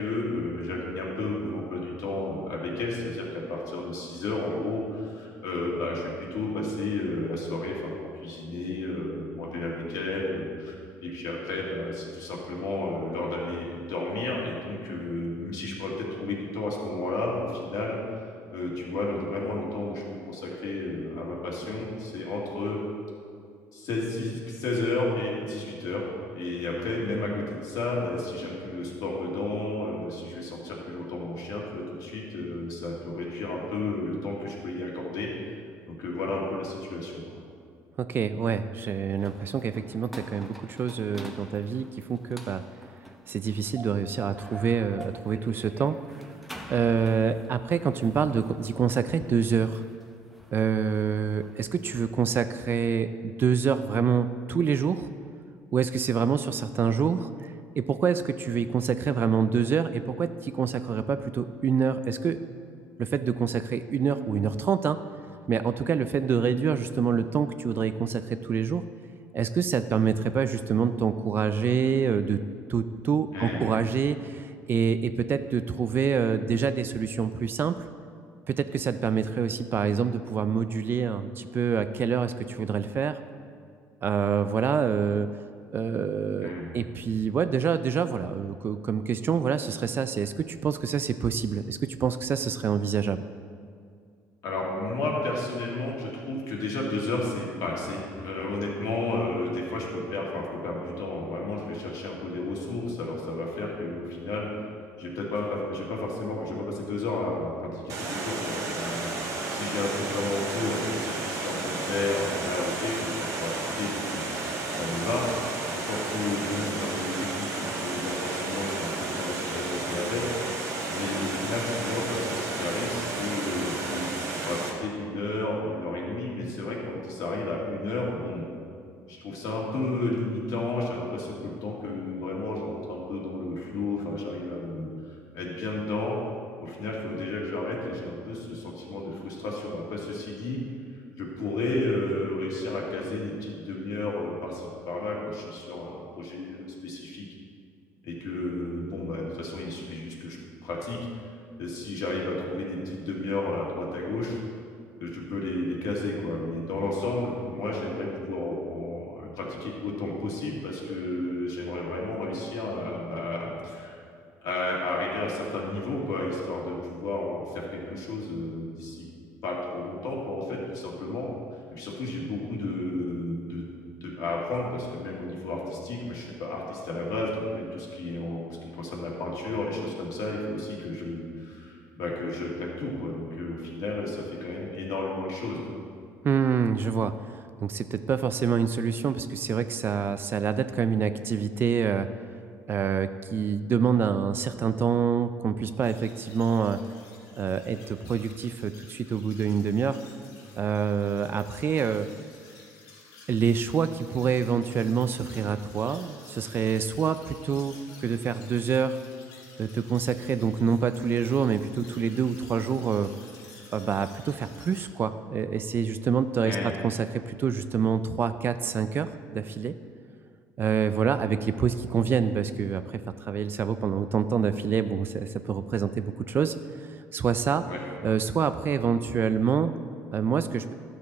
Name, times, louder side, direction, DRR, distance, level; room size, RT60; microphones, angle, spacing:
voice 1, 0.0-10.8 11.0-18.0 18.5-22.8 23.7-35.3 35.9-37.4 73.3-73.7 86.4-86.8 94.4-104.5 105.0-114.3 114.7-115.3 115.7-128.4 129.1-136.2 136.6-140.6 141.2-147.3 148.0-151.0 151.6-154.4 155.0-164.0 164.4-169.1 169.4-171.3 171.7-173.7 174.0-185.6 216.4-216.7 227.6-227.8, left 2 dB, 70° left, -2 dB, 2.0 m, -32 dB
voice 2, 38.0-42.6 43.3-46.0 46.7-49.8 50.5-55.1 55.7-62.4 63.0-65.0 65.5-68.8 69.3-72.4 72.7-77.8 78.5-83.2 84.0-85.3 85.7-93.2 186.2-192.1 192.7-196.8 197.4-200.0 200.6-202.1 203.3-207.7 208.0-209.0 209.6-213.1 213.7-217.0 217.3-219.7 220.6-227.6 228.0-229.7 230.1-230.6, right 6 dB, 35° right, 12 dB, 0.3 m, -26 dB
sound 1, 39.2-52.4, right 1 dB, ahead, 0.7 m, -47 dB
Water, 107.9-124.7, right 3 dB, 65° right, 1.7 m, -32 dB
sound 2, 195.8-214.9, left 4 dB, 85° left, 1.5 m, -52 dB
12.0 x 6.6 x 4.1 m, 2.2 s
cardioid pair, 130°, 6 cm